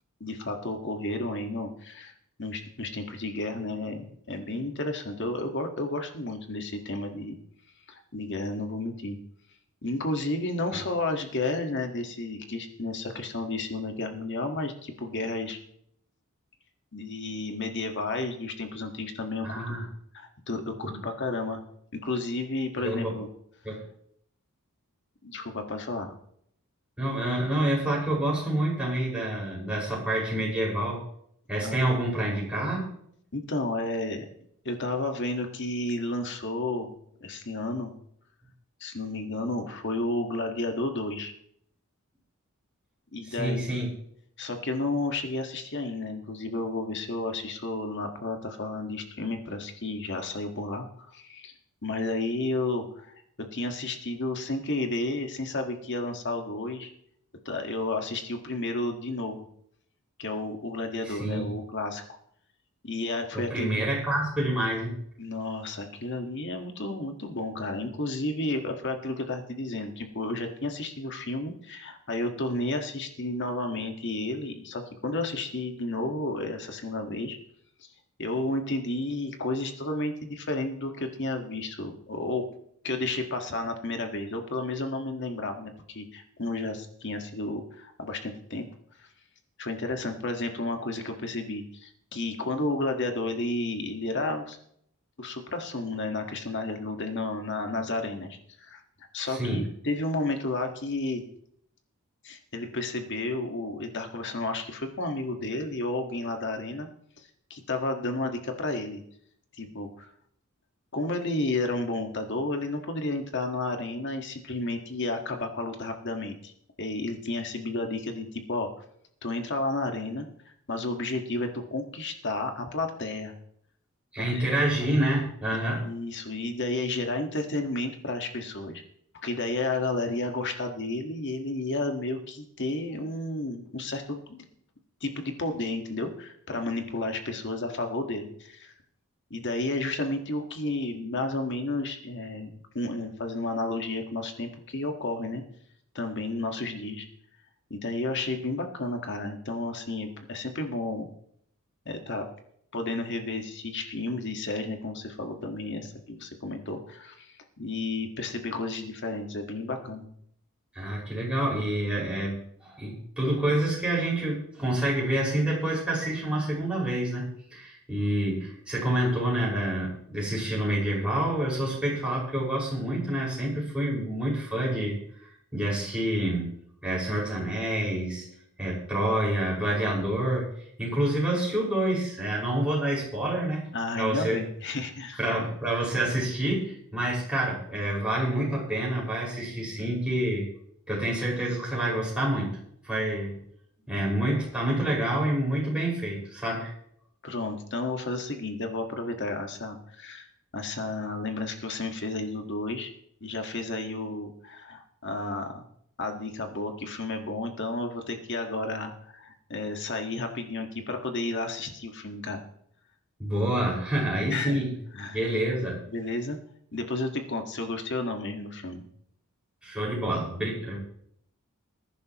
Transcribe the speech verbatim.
de fato ocorreram aí no, nos, nos tempos de guerra, né? É bem interessante. Eu, eu, eu gosto muito desse tema de, de guerra, não vou mentir. Inclusive, não só as guerras, né, desse, nessa questão de Segunda Guerra Mundial, mas tipo guerras de medievais, dos tempos antigos também eu curto, eu curto pra caramba. Inclusive, por Eu, exemplo... eu, Desculpa, pode falar. não, eu, não, eu ia falar que eu gosto muito também da, dessa parte medieval. É, você tem algum para indicar? Então, é, eu tava vendo que lançou esse ano, se não me engano, foi o Gladiador dois. E Sim, daí, sim. só que eu não cheguei a assistir ainda, né? Inclusive eu vou ver se eu assisto na plataforma de streaming, parece que já saiu por lá. Mas aí eu, eu tinha assistido sem querer, sem saber que ia lançar o dois. Eu, ta- eu assisti o primeiro de novo, que é o, o Gladiador, né? O Sim. clássico. E aí O foi aquele. primeiro é clássico demais, hein? Nossa, aquilo ali é muito, muito bom, cara. Inclusive, foi aquilo que eu tava te dizendo. Tipo, eu já tinha assistido o filme, aí eu tornei a assistir novamente ele. Só que quando eu assisti de novo, essa segunda vez, eu entendi coisas totalmente diferentes do que eu tinha visto, ou que eu deixei passar na primeira vez, ou pelo menos eu não me lembrava, né? Porque como já tinha sido há bastante tempo, foi interessante. Por exemplo, uma coisa que eu percebi, que quando o gladiador ele, ele era o suprassumo, né? Na questão das lutas, não, na, nas arenas. Só que Sim. teve um momento lá que ele percebeu, o- ele tava conversando, acho que foi com um amigo dele ou alguém lá da arena, que tava dando uma dica pra ele. Tipo, como ele era um bom lutador, ele não poderia entrar na arena e simplesmente acabar com a luta rapidamente. E ele tinha recebido a dica de tipo, ó, tu entra lá na arena, mas o objetivo é tu conquistar a plateia. É interagir, né? Aham. Isso, e daí é gerar entretenimento para as pessoas. Porque daí a galera ia gostar dele e ele ia meio que ter um, um certo tipo de poder, entendeu? Para manipular as pessoas a favor dele. E daí é justamente o que, mais ou menos, é, com- é, fazendo uma analogia com o nosso tempo, que ocorre, né? Também nos nossos dias. E daí eu achei bem bacana, cara. Então, assim, é é sempre bom é, tá podendo rever esses filmes e séries, né? Como você falou também, essa que você comentou, e perceber coisas diferentes. É bem bacana. Ah, que legal. E, é, é- e tudo coisas que a gente consegue ver assim depois que assiste uma segunda vez, né? E você comentou, né, da- desse estilo medieval. Eu sou suspeito de falar porque eu gosto muito, né? Sempre fui muito fã de, de assistir é, Senhor dos Anéis, é, Troia, Gladiador. Inclusive eu assisti o dois. É, não vou dar spoiler, né? Ah, Pra ainda bem. você para você assistir, mas, cara, é, vale muito a pena, vai assistir sim, que, que eu tenho certeza que você vai gostar muito. Foi, é, muito, tá muito legal e muito bem feito, sabe? Pronto, então eu vou fazer o seguinte, eu vou aproveitar essa, essa lembrança que você me fez aí do dois e já fez aí o, a, a dica boa que o filme é bom, então eu vou ter que agora é, sair rapidinho aqui para poder ir lá assistir o filme, cara. Boa, aí sim, beleza, Beleza? Depois eu te conto se eu gostei ou não mesmo do filme. show de bola. Bri-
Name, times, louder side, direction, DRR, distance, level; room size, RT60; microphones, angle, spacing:
voice 1, 0.2-2.1 2.4-7.4 7.9-9.2 9.8-15.6 16.9-19.8 20.1-21.6 22.0-23.3 25.2-26.1 31.6-31.9 33.3-34.3 34.7-36.9 37.2-37.9 38.8-41.3 43.1-43.8 44.4-51.5 51.8-56.9 57.5-59.5 60.2-62.0 62.8-63.7 65.2-77.4 78.2-82.5 82.8-88.7 89.0-89.1 89.6-94.6 95.2-98.8 99.1-101.2 102.2-106.9 107.5-109.0 109.6-110.1 110.9-116.5 116.8-118.7 119.2-123.3 124.3-124.5 125.5-128.8 129.2-134.4 135.0-138.7 139.3-145.4 146.0-147.1 147.7-151.1 151.9-152.3 152.7-160.1 183.7-185.2 197.2-200.3 200.5-202.9 203.2-205.6 206.0-212.4 214.3-214.7 214.9-215.2 215.9-216.4 216.7-218.8, left 2 dB, 55° left, 5 dB, 1.7 m, -32 dB
voice 2, 19.4-19.9 20.9-21.0 22.8-23.1 23.6-23.8 27.0-31.0 31.5-32.9 43.2-43.9 61.0-61.4 63.3-64.9 99.3-99.6 124.1-125.9 160.7-167.2 167.5-175.0 175.5-176.5 176.8-178.3 178.6-183.7 184.0-184.4 185.2-190.5 190.9-192.6 192.8-193.4 193.9-196.7 213.2-214.7 215.1-215.8 219.6-220.8, right 1 dB, 5° right, -6 dB, 5.5 m, -28 dB
20.5 x 10.5 x 3.1 m, 0.67 s
head